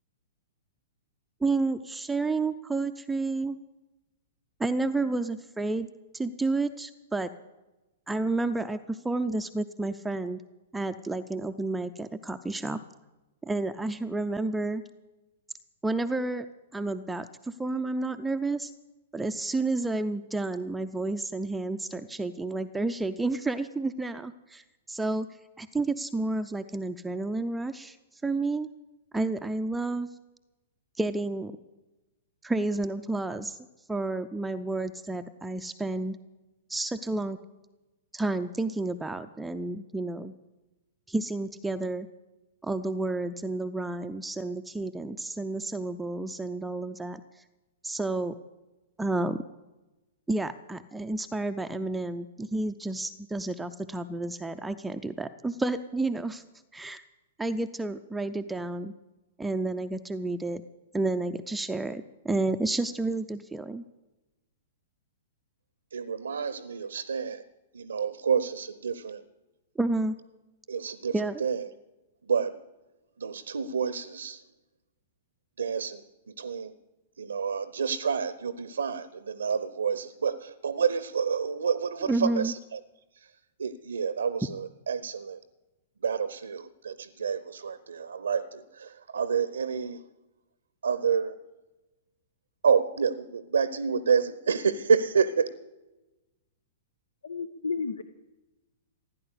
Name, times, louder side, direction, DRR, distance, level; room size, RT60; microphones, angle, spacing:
voice 1, 1.4-3.6 4.6-5.9 6.1-7.3 8.1-10.4 10.7-12.8 13.4-14.8 15.8-16.5 16.7-18.7 19.1-25.3 25.6-28.0 28.2-28.7 29.1-30.1 31.0-31.6 32.4-33.6 33.9-36.2 36.7-37.4 38.1-40.3 41.1-42.1 42.6-47.4 47.8-48.3 49.0-49.4 50.3-56.4 56.7-57.0 57.4-58.9 59.4-60.6 60.9-63.8 69.8-70.2 71.1-71.4 82.1-82.5, right 2 dB, 5° right, 8 dB, 0.6 m, -30 dB
voice 2, 65.9-67.5 67.7-69.2 70.7-71.7 72.2-72.6 73.2-74.4 75.6-76.7 77.2-82.8 83.1-85.4 86.0-90.0 90.8-91.4 92.6-95.5, right 6 dB, 75° right, 16 dB, 0.7 m, -29 dB
voice 3, 97.3-98.0, left 4 dB, 75° left, 13 dB, 0.7 m, -31 dB
15.5 x 9.8 x 8.2 m, 1.1 s
figure-of-eight pair, 110°, 0 cm